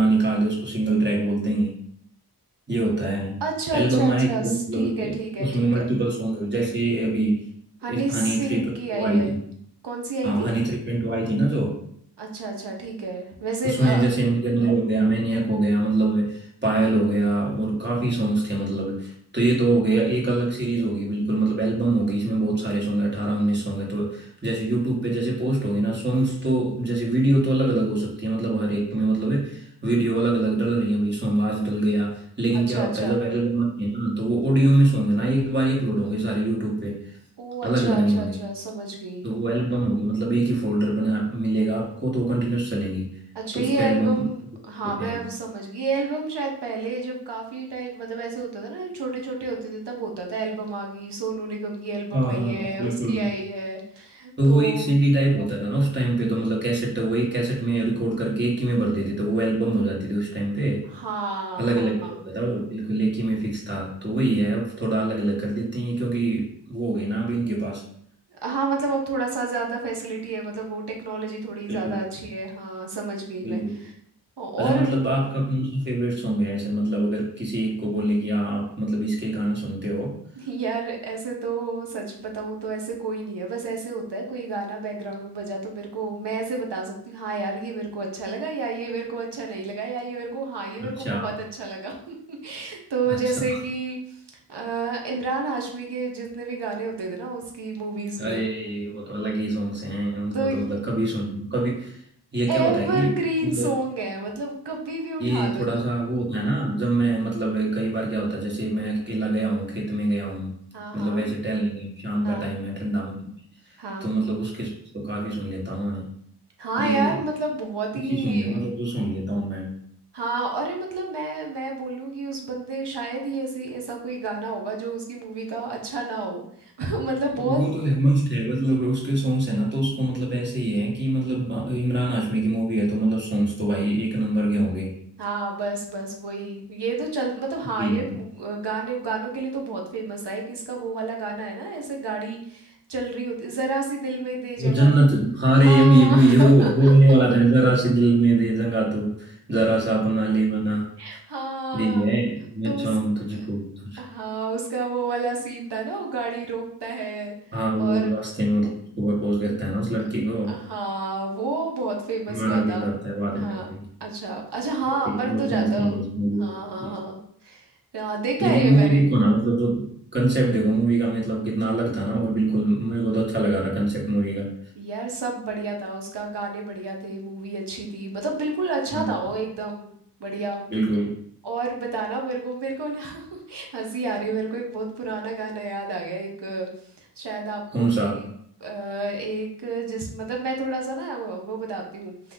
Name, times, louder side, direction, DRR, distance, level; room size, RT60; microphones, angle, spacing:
voice 1, 0.0-1.8 2.7-3.4 3.7-7.5 7.9-9.4 10.2-11.8 13.6-37.0 37.6-38.4 39.2-43.1 43.5-44.3 44.8-45.2 52.1-53.3 54.4-60.8 61.6-67.8 71.7-72.0 73.4-73.8 74.6-80.1 90.8-91.3 93.1-93.2 98.2-101.9 102.3-103.1 103.4-103.7 105.2-110.5 110.9-113.1 114.0-116.1 116.8-117.1 118.1-119.7 127.4-134.9 137.8-138.1 144.6-150.9 151.7-154.0 157.5-160.5 162.3-163.8 165.0-167.0 168.4-174.5 178.9-179.0 180.7-181.1 187.7-188.2, right 2 dB, 25° right, -3 dB, 1.4 m, -23 dB
voice 2, 3.4-5.9 7.8-9.3 9.8-10.5 12.2-14.0 32.5-33.2 37.4-39.3 43.3-44.4 44.7-54.9 60.8-62.2 68.4-73.9 74.4-75.0 80.4-94.0 94.5-98.4 100.3-100.7 102.5-105.8 110.7-111.3 112.2-112.5 113.8-114.0 116.6-118.5 120.1-127.6 135.2-145.2 145.6-146.9 151.0-152.1 152.6-152.9 154.0-157.3 157.8-158.1 160.5-162.9 163.3-163.7 164.0-166.0 166.4-167.6 167.9-169.0 174.8-179.9 180.2-180.7 181.4-186.7 187.0-188.3 188.6-192.3, right 3 dB, 85° right, 1 dB, 0.9 m, -30 dB
3.9 x 2.8 x 3.7 m, 0.65 s
wide cardioid pair, 75°, 40 cm